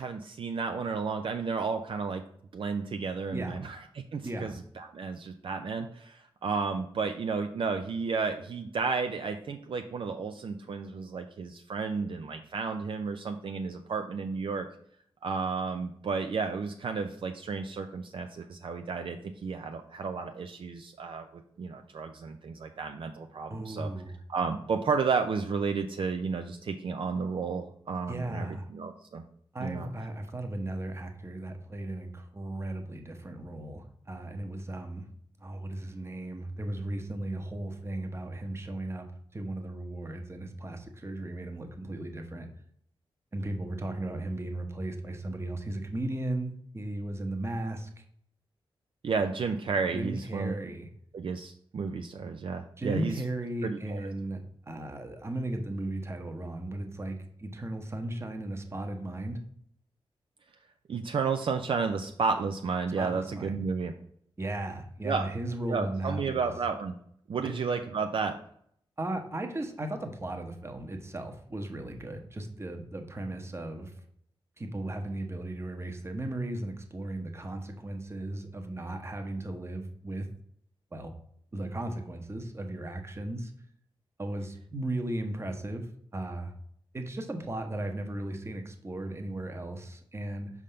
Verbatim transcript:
haven't seen that one in a long time. I mean, they're all kind of like blend together in my Yeah. mind Yeah. because Batman is just Batman. Um, but you know, no, he uh, he died. I think like one of the Olsen twins was like his friend and like found him or something in his apartment in New York. Um, but yeah, it was kind of like strange circumstances how he died. I think he had a, had a lot of issues uh, with you know drugs and things like that, mental problems. So, Ooh. um, but part of that was related to you know just taking on the role um, and Yeah. everything else. So you I've know, I- I've thought of another actor that played an incredibly different role, uh, and it was um oh, what is his name? There was recently a whole thing about him showing up to one of the rewards, and his plastic surgery made him look completely different. And people were talking about him being replaced by somebody else. He's a comedian. He was in The Mask. yeah, Jim Carrey. Jim He's one of the Carrey. biggest movie stars. Yeah, yeah, Jim he's pretty Carrey famous. in uh, I'm gonna get the movie title wrong, but it's like Eternal Sunshine in a Spotted Mind. Eternal Sunshine of the Spotless Mind. Yeah, Spotless that's a good Mind. movie. Yeah, yeah. Yeah, His role yeah. in Tell that me about was that one. What did you like about that? Uh, I just I thought the plot of the film itself was really good. Just the the premise of people having the ability to erase their memories and exploring the consequences of not having to live with, well, the consequences of your actions uh, was really impressive. Uh, it's just a plot that I've never really seen explored anywhere else, and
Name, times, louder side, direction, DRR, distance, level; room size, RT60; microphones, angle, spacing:
voice 1, 0.0-2.2 2.5-3.8 4.1-14.7 15.2-23.9 24.3-29.2 29.6-29.9 49.0-50.6 51.1-53.2 53.6-54.0 60.9-63.9 65.0-65.2 65.7-66.9 67.3-68.4, right 5 dB, 60° right, 5 dB, 0.5 m, -32 dB
voice 2, 23.5-24.2 28.1-28.7 29.5-35.1 35.4-42.5 43.3-48.0 49.9-50.9 52.8-59.4 63.0-63.6 64.4-66.5 67.4-67.5 69.0-74.0 74.6-80.3 80.9-81.1 81.5-83.5 84.2-86.5 86.9-90.5, right 1 dB, 25° right, 5 dB, 0.9 m, -36 dB
5.1 x 3.6 x 5.6 m, 0.66 s
cardioid pair, 70°, 10 cm